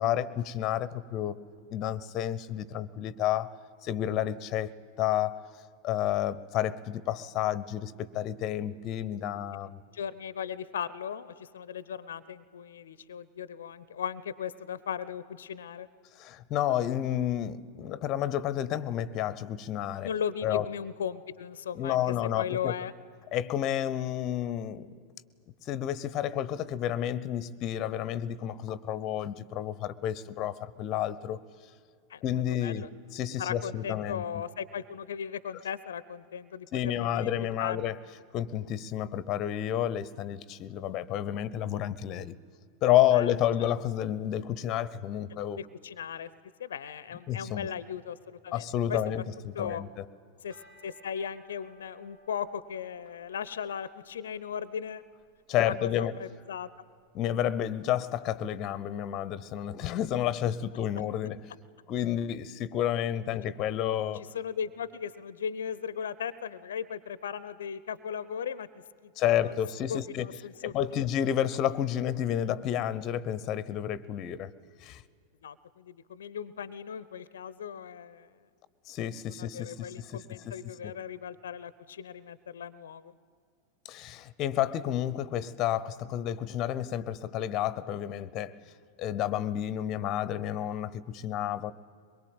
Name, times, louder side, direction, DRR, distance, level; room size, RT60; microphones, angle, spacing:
voice 1, 0.0-1.4 1.7-3.5 3.8-4.7 5.0-5.4 5.8-9.8 16.2-20.1 20.4-20.7 21.7-22.7 23.3-25.0 25.6-31.4 32.2-32.8 33.1-34.2 36.7-38.0 38.3-42.4 42.8-45.6 47.3-47.7 48.5-49.9 55.5-56.2 57.1-61.5 61.9-64.3 69.2-70.3 70.6-74.5 74.8-75.0 78.9-80.9 83.8-88.6 89.0-91.7, left 11 dB, 35° left, 20 dB, 0.9 m, -30 dB
voice 2, 9.9-15.9 20.0-22.0 22.4-22.9 32.1-32.2 32.6-32.9 33.4-37.3 37.6-37.8 43.1-43.3 43.6-43.7 45.3-46.3 46.6-49.0 49.5-49.9 50.4-55.0 55.5-56.7 59.8-59.9 64.1-68.7 69.0-69.1 69.4-69.6 69.9-71.0 75.4-78.3 79.4-83.1, left 8 dB, 65° left, 19 dB, 0.7 m, -37 dB
sound 1, 50.3-59.7, right 2 dB, 60° right, 6.8 m, -62 dB
23.0 x 22.0 x 9.1 m, 2.1 s
figure-of-eight pair, 90°, 0 cm